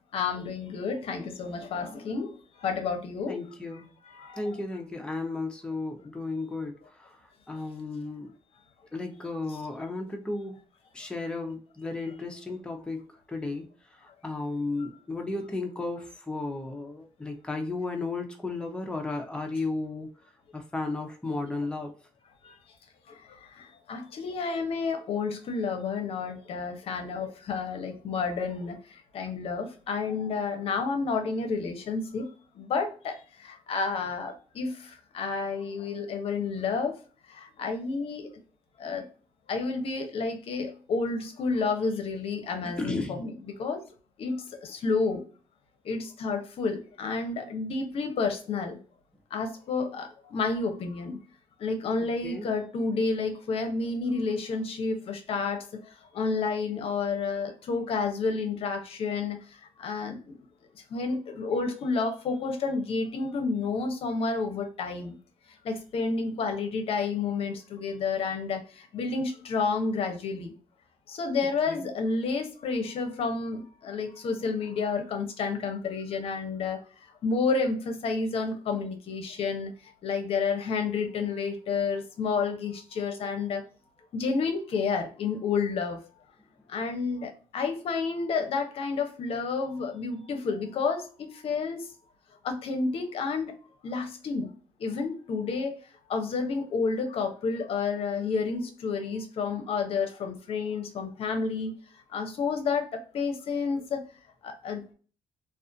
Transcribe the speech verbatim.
I'm doing good. Thank you so much for asking. What about you? Thank you. Thank you, thank you. I am also doing good. Um, like uh, I wanted to share a very interesting topic today. Um, what do you think of uh, like are you an old school lover or are, are you a fan of modern love? Actually, I am a old school lover, not a fan of uh, like modern time love. And uh, now I'm not in a relationship. But uh, if I will ever in love, I uh, I will be like a old school love is really amazing for me because it's slow, it's thoughtful and deeply personal, as per uh, my opinion. Like unlike Okay. uh, today, like where many relationship starts online or uh, through casual interaction, uh, when old school love focused on getting to know someone over time, like spending quality time moments together and uh, building strong gradually. So there was Okay. less pressure from uh, like social media or constant comparison, and uh, more emphasis on communication. Like there are handwritten letters, small gestures, and uh, genuine care in old love. And I find that kind of love beautiful because it feels authentic and lasting. Even today, observing older couple or uh, hearing stories from others, from friends, from family, uh, shows that patience, uh, uh,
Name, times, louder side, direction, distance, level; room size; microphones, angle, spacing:
voice 1, 0.1-3.4 4.0-4.4 14.8-14.9 22.4-22.6 23.1-32.3 32.5-37.0 37.3-38.3 38.8-39.1 39.5-43.9 44.2-45.2 45.8-48.8 49.3-51.2 51.6-60.4 60.9-65.2 65.6-70.5 71.1-83.6 84.1-86.0 86.7-91.9 92.4-93.6 93.8-94.5 94.8-95.8 96.1-104.1 104.4-104.8, left 4 dB, 65° left, 0.6 m, -30 dB
voice 2, 3.3-3.9 4.4-7.2 7.5-8.3 8.9-10.5 10.9-13.7 14.2-20.1 20.5-21.9 42.8-43.2 52.2-52.5 71.7-71.8, left 3 dB, 10° left, 0.7 m, -34 dB
2.4 x 2.4 x 2.5 m
cardioid pair, 90°, 11 cm